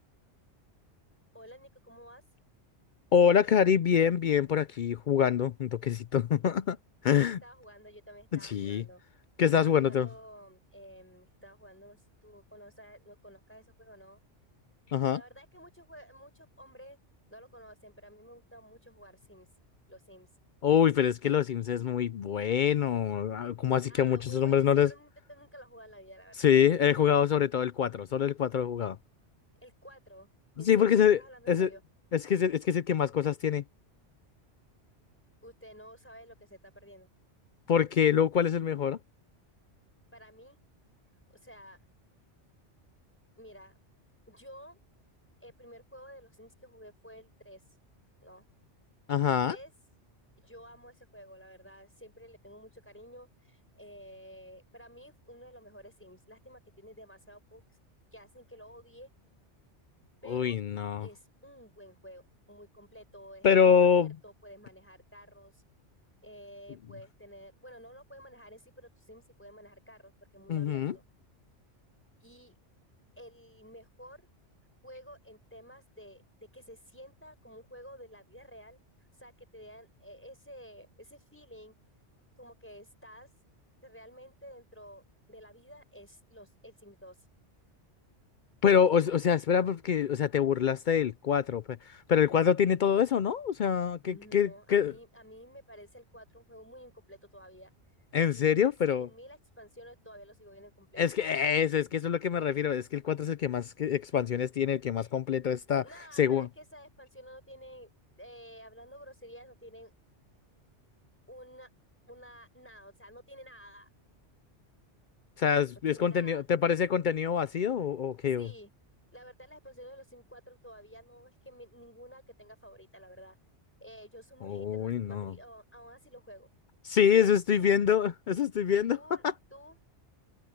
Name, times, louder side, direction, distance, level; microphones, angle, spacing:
voice 1, 1.3-2.2 7.1-9.0 9.4-14.2 15.1-17.0 17.3-19.5 19.9-20.3 23.9-26.5 29.6-30.3 30.6-31.8 35.4-37.1 40.1-40.6 41.4-41.8 43.4-43.7 44.3-44.8 45.4-47.6 48.2-48.4 49.2-49.7 50.4-57.6 58.1-59.1 60.2-60.6 61.0-65.6 66.2-71.0 72.2-72.6 73.2-74.3 74.8-76.2 76.5-78.8 79.2-81.7 82.4-83.3 83.8-85.0 85.3-87.2 94.0-97.7 98.2-101.0 105.8-107.9 108.2-109.9 111.3-111.7 112.1-113.9 115.9-116.4 118.4-118.7 119.1-123.4 123.8-126.5 127.1-127.8 128.9-129.2 129.5-129.8, equal, 10° left, 4.7 m, -51 dB
voice 2, 3.1-6.8 7.0-7.4 8.3-8.8 9.4-10.1 14.9-15.2 20.6-24.9 26.4-29.0 30.6-31.2 31.5-31.7 32.1-33.6 37.7-39.0 49.1-49.6 60.2-61.1 63.4-64.1 70.5-70.9 88.6-94.9 98.1-99.1 101.0-105.8 106.2-106.5 115.4-118.5 124.4-125.3 126.9-129.0 129.2-129.3, left 8 dB, 60° left, 0.5 m, -25 dB
omnidirectional pair, 1.2 m